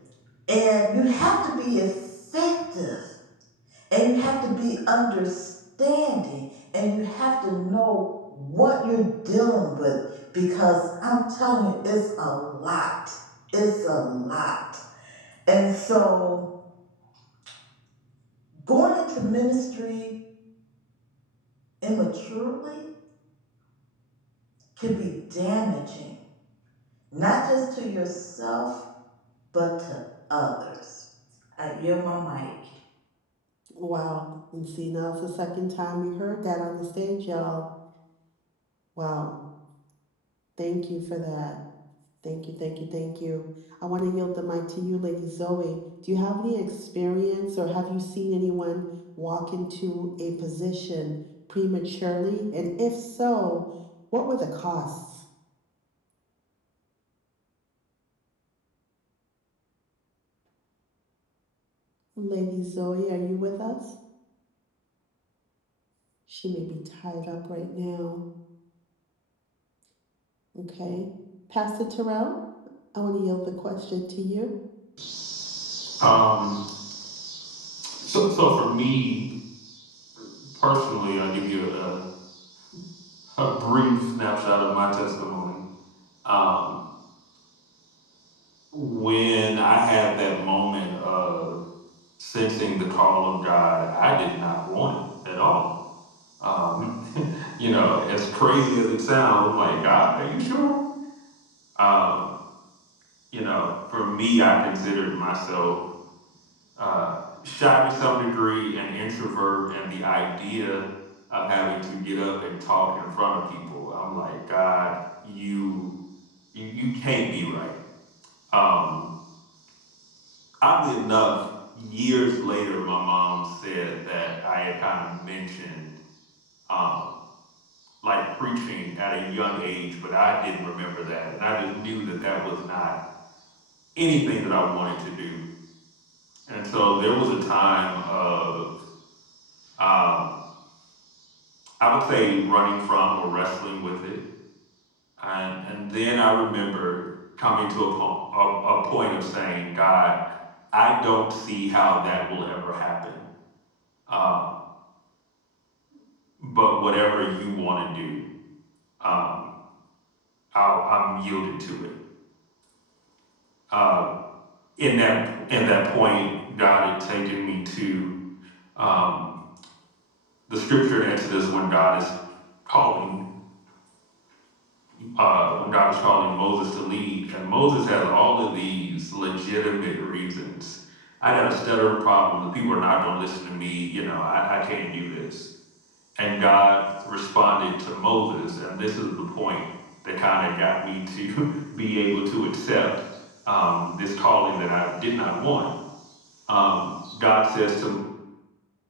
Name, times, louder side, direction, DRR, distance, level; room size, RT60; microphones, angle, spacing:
voice 1, 0.5-1.9 2.3-3.0 3.9-5.5 5.8-6.4 6.7-8.0 8.3-10.0 10.3-13.2 13.5-14.5 15.0-15.2 15.5-16.4 18.7-20.1 21.8-22.8 24.8-26.1 27.1-28.7 29.5-30.0 30.3-30.7 31.6-32.5, right 1 dB, 55° right, -9 dB, 1.8 m, -23 dB
voice 2, 33.7-37.6 39.0-39.4 40.6-41.6 42.2-43.4 43.8-45.8 46.0-48.8 49.2-51.1 51.5-53.6 54.1-55.2 62.2-63.8 66.3-68.2 70.5-71.1 71.5-72.3 72.9-74.5, equal, 30° right, 1 dB, 1.2 m, -29 dB
voice 3, 75.0-79.3 79.6-79.8 80.2-82.4 82.7-85.6 86.2-86.8 88.7-91.6 92.2-95.7 96.4-100.8 101.8-102.3 103.3-105.8 106.8-107.2 107.4-110.9 111.3-114.9 115.2-115.9 116.5-117.7 118.5-119.1 120.6-121.5 121.7-125.9 126.7-127.1 128.0-132.9 134.0-135.4 136.5-138.7 139.8-140.3 141.8-144.2 145.2-147.1 147.4-150.1 150.7-153.2 154.1-154.5 156.4-158.2 159.0-159.3 160.5-161.9 163.7-164.1 164.8-168.1 168.8-169.3 170.5-172.1 172.7-173.2 175.0-180.8 181.2-185.5 186.2-189.6 190.0-192.9 193.5-195.7 196.5-197.9, right 2 dB, 80° right, -3 dB, 2.9 m, -23 dB
6.0 x 5.1 x 5.8 m, 0.92 s
head